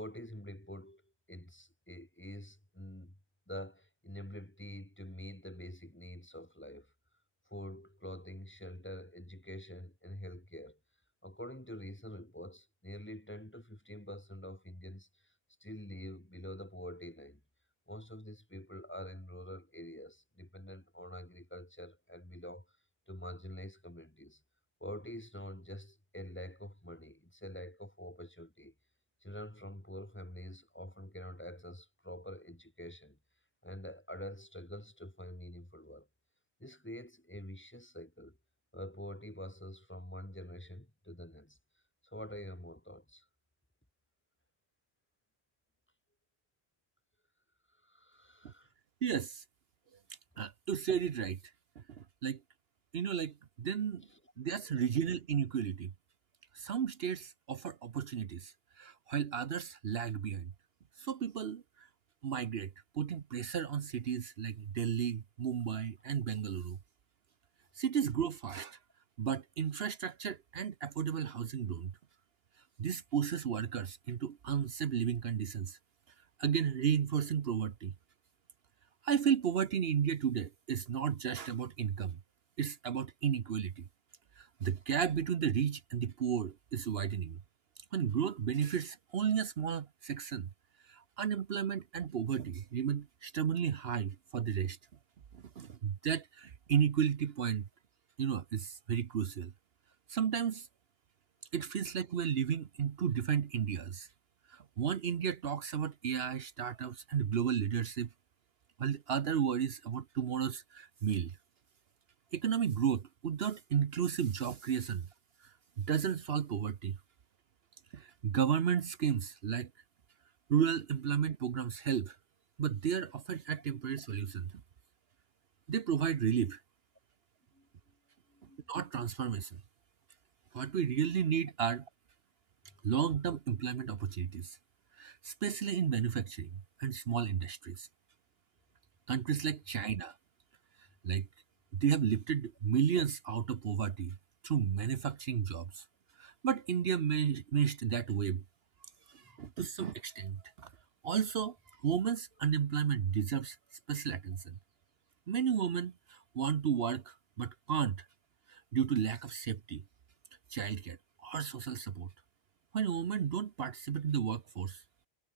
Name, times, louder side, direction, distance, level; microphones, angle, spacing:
voice 1, 0.0-3.2 3.5-6.9 7.5-10.8 11.2-15.1 15.6-17.4 17.9-22.7 23.1-24.4 24.8-28.7 29.2-33.2 33.6-36.1 36.6-38.4 38.7-41.6 42.0-43.3 47.8-48.7 50.3-50.4 53.9-54.2 54.7-54.8 127.5-127.7 128.3-128.7, equal, 10° left, 2.4 m, -47 dB
voice 2, 49.0-49.4 50.4-51.4 52.2-52.4 52.9-54.0 54.4-55.9 56.5-60.5 61.0-61.9 62.2-62.7 62.9-66.8 67.8-68.8 69.2-71.9 72.8-75.8 76.4-77.9 79.0-82.2 82.6-83.8 84.4-87.4 87.9-90.5 90.9-94.8 95.3-97.6 98.2-99.5 100.1-100.7 101.5-104.1 104.5-108.1 108.8-111.4 112.3-115.1 115.8-117.0 117.9-119.7 120.5-122.2 122.6-124.5 125.7-126.6 128.7-129.6 130.5-131.8 132.8-134.6 135.0-137.9 139.1-140.1 141.0-141.3 141.7-144.1 144.4-145.8 146.2-148.4 149.1-150.7 151.0-151.6 151.8-153.6 153.9-154.5 155.3-158.1 158.5-159.8 160.5-162.1 162.7-164.8, right 8 dB, 70° right, 1.1 m, -33 dB
omnidirectional pair, 1.1 m